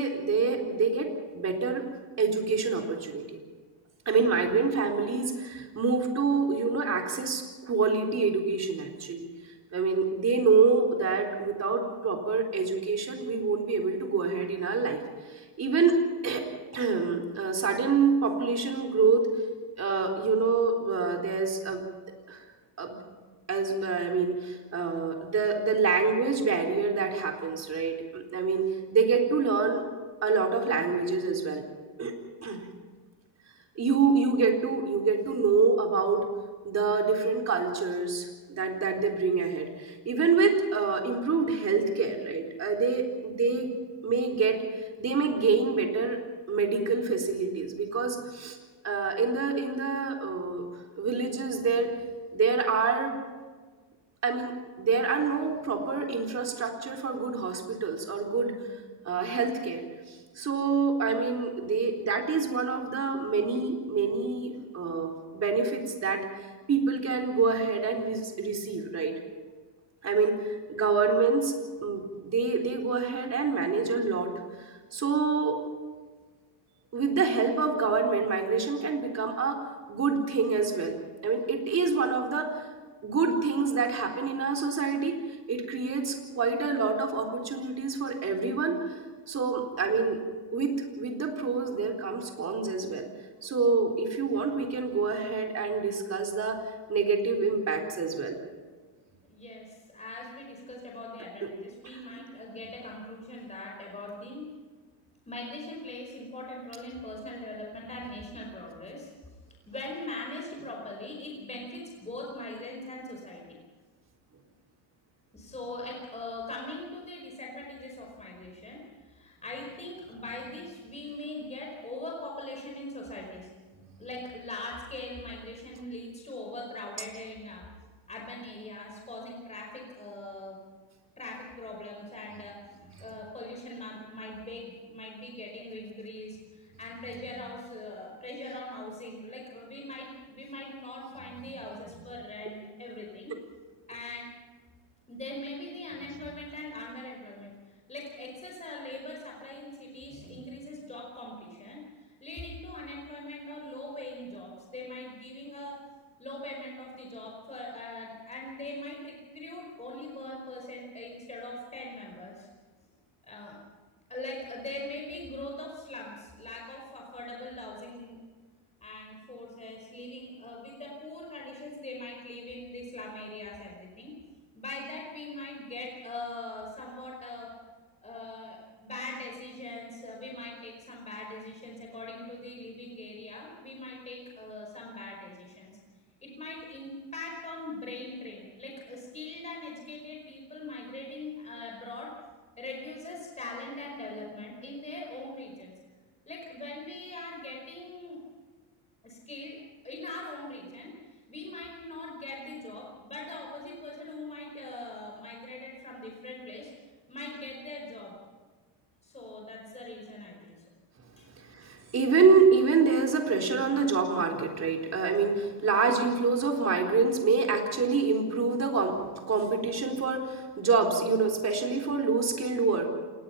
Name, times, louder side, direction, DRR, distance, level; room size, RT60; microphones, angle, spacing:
voice 1, 0.0-1.8 2.2-3.4 4.1-15.0 15.3-16.0 16.2-16.5 16.7-19.3 19.8-21.8 22.3-22.5 22.8-23.0 23.5-29.8 30.2-31.6 32.0-32.1 32.4-32.7 33.8-36.2 36.6-43.7 44.0-46.2 46.5-48.6 48.8-51.9 52.3-53.2 54.2-58.5 59.0-69.2 70.0-71.5 71.8-74.3 74.6-75.6 76.9-79.6 79.9-81.0 81.2-82.5 83.0-85.2 85.5-88.8 89.3-90.2 90.5-93.1 93.4-96.6 96.9-98.4 101.4-101.5 101.9-102.2 102.6-102.7 107.9-108.1 120.2-120.5 123.7-123.9 132.3-132.4 132.8-133.1 137.0-137.3 141.1-142.1 146.0-146.2 150.1-150.4 211.3-222.9, right 4 dB, 30° right, 2 dB, 4.1 m, -27 dB
voice 2, 99.2-104.4 105.3-109.1 109.7-113.4 115.3-123.5 124.0-127.7 128.1-130.6 131.2-143.3 143.9-144.3 145.1-151.8 152.2-155.8 156.2-162.5 163.2-163.6 164.1-168.2 168.8-174.1 174.5-177.5 178.0-185.7 186.2-192.1 192.6-195.7 196.3-198.2 199.0-206.7 207.1-208.2 209.0-210.6 211.2-211.3, left 2 dB, 15° left, -1 dB, 5.1 m, -41 dB
27.0 x 20.0 x 5.8 m, 1.4 s
cardioid pair, 125°, 50 cm